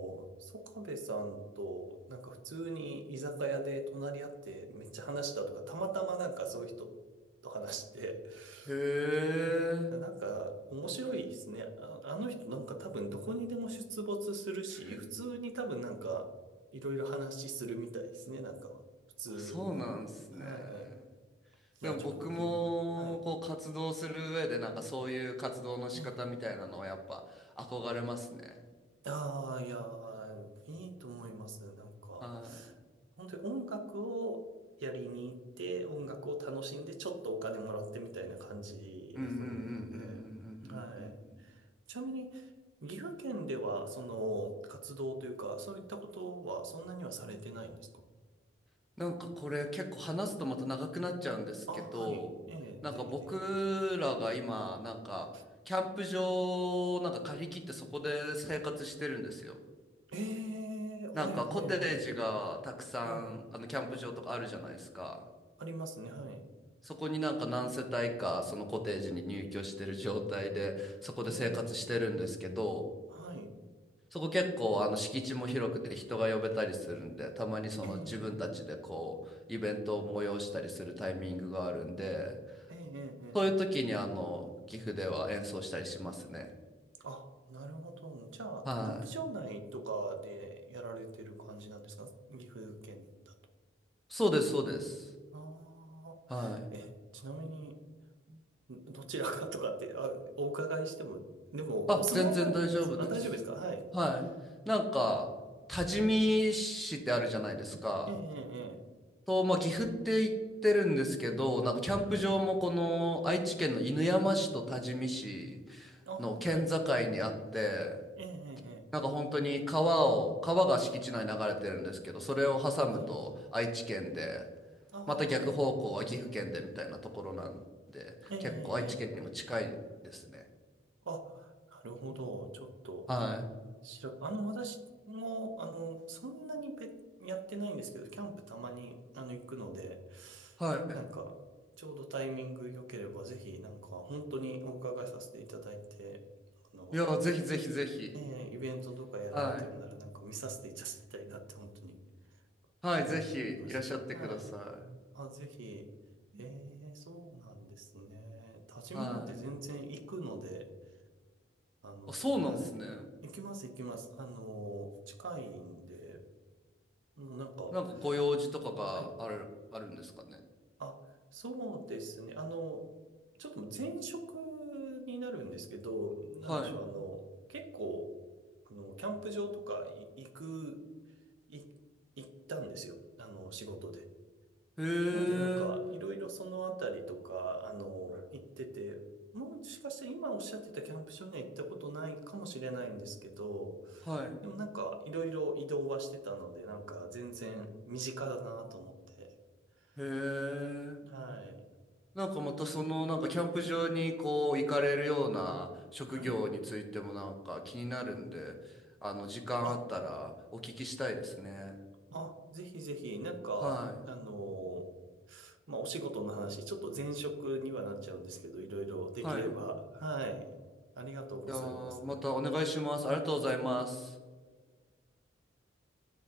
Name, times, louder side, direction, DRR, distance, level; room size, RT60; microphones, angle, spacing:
voice 1, 0.0-6.9 7.4-8.7 9.9-16.3 16.7-18.8 19.2-20.0 20.3-20.9 21.8-22.5 23.0-23.2 25.9-26.2 29.0-32.7 33.2-34.4 34.8-40.2 40.6-41.2 41.4-41.5 41.9-42.5 42.8-47.8 51.7-53.3 55.3-55.4 60.1-62.0 63.0-63.3 65.1-65.2 65.6-66.4 71.2-72.0 73.1-73.5 77.8-78.6 82.7-83.4 87.0-93.3 95.3-97.7 98.3-98.4 98.7-101.2 101.5-102.6 103.0-103.9 105.9-106.1 108.1-108.8 112.1-112.3 116.0-116.7 118.2-118.9 122.9-123.1 124.9-125.5 128.3-129.0 131.1-133.1 133.8-134.8 135.1-136.9 137.2-140.6 140.9-141.4 141.8-146.2 146.7-147.0 148.1-152.0 153.0-153.2 153.6-153.8 154.1-154.5 154.8-155.9 156.3-160.7 161.8-162.8 163.2-166.2 167.2-167.8 168.9-169.1 170.8-171.0 171.3-172.9 173.4-177.2 177.5-178.1 178.7-180.8 181.5-181.6 182.2-184.0 185.1-189.1 189.3-194.1 194.4-199.3 201.0-201.6 206.1-206.3 209.6-209.8 212.1-213.8 214.1-214.9 215.3-220.5 221.0-222.2, right 2 dB, 80° right, 7 dB, 0.7 m, -41 dB
voice 2, 8.7-9.9 19.5-20.7 21.8-27.2 27.6-28.4 32.2-32.6 39.1-41.1 49.0-51.6 51.9-52.3 52.8-55.3 55.7-59.5 61.1-65.2 66.9-72.9 74.1-79.2 79.5-82.4 83.3-86.5 88.7-89.0 94.1-95.0 96.3-96.7 101.9-103.1 103.9-104.3 104.7-105.3 105.7-108.1 109.3-110.3 110.6-115.9 116.2-118.0 118.9-124.4 125.1-127.6 127.9-128.1 128.6-129.7 130.0-130.4 133.1-133.4 140.6-141.0 146.9-148.2 149.3-149.6 152.8-154.7 158.9-159.2 162.1-163.1 167.7-169.5 169.7-170.4 176.5-176.7 184.8-185.7 194.1-194.4 200.0-201.0 202.1-208.5 209.0-211.7 213.6-213.9 219.2-219.4 221.5-224.1, equal, ahead, 2 dB, 0.6 m, -34 dB
10.5 x 3.7 x 2.7 m, 1.4 s
head